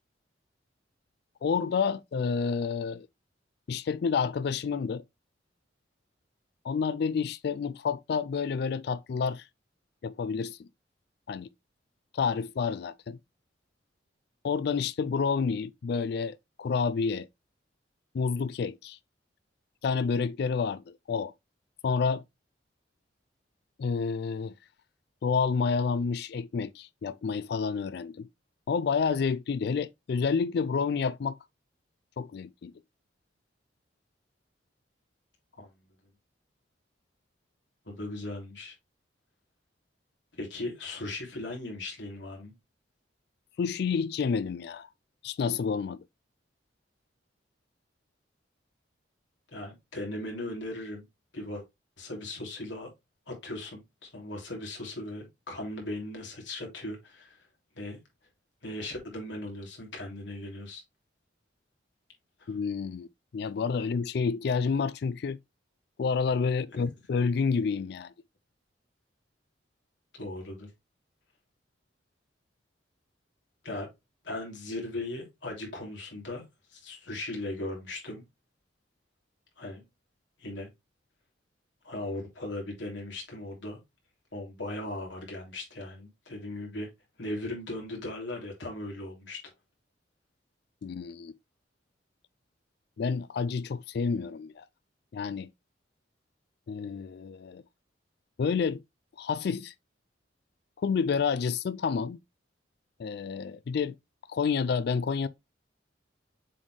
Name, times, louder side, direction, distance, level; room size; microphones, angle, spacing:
voice 1, 1.4-3.1 3.7-5.0 6.6-9.5 10.0-10.7 11.3-11.5 12.1-13.2 14.4-17.3 18.1-19.0 19.8-21.3 21.8-22.2 23.8-24.5 25.2-28.3 28.7-31.4 32.2-32.7 43.6-44.9 45.2-46.0 62.5-63.1 63.3-65.4 66.0-68.1 90.8-91.3 93.0-94.6 95.1-95.5 96.7-97.6 98.4-98.8 99.2-99.7 100.8-102.2 103.0-104.0 104.3-105.3, left 5 dB, 60° left, 0.3 m, -29 dB
voice 2, 37.9-38.7 40.3-42.5 49.5-51.0 51.3-51.6 52.0-52.9 53.3-57.4 57.7-58.0 58.6-60.8 62.4-62.5 66.5-66.7 70.1-70.7 73.6-73.9 74.2-76.4 76.7-78.2 79.6-79.8 80.4-80.7 81.8-83.8 84.3-86.9 87.2-89.4, left 1 dB, 80° left, 3.0 m, -38 dB
7.3 x 4.2 x 3.2 m
head